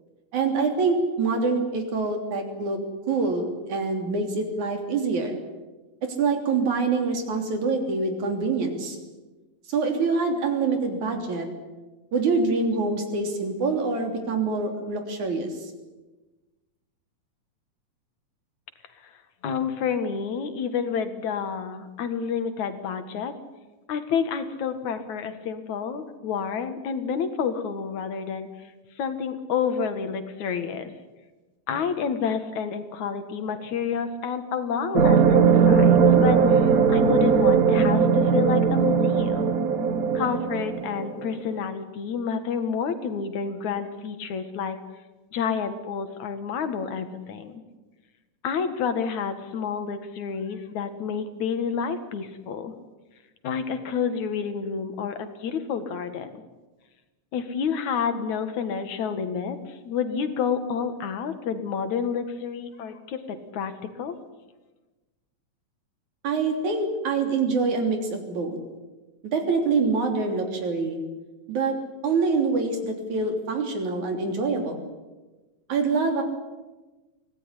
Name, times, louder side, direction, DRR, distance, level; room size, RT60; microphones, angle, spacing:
voice 1, 0.3-2.8 3.1-5.4 6.0-9.0 9.7-11.5 12.1-15.7 66.2-68.6 69.2-71.0 71.5-71.8 72.0-74.8 75.7-76.2, right 4 dB, 80° right, 4 dB, 4.7 m, -25 dB
voice 2, 19.4-23.3 23.9-28.5 29.0-30.9 31.7-39.6 40.1-44.8 45.3-47.5 48.4-52.7 53.4-56.4 57.3-64.1, left 6 dB, 75° left, 9 dB, 3.1 m, -29 dB
sound 1, 34.9-41.3, right 6 dB, 60° right, 0.9 m, -19 dB
24.0 x 17.5 x 9.9 m, 1.2 s
omnidirectional pair, 3.3 m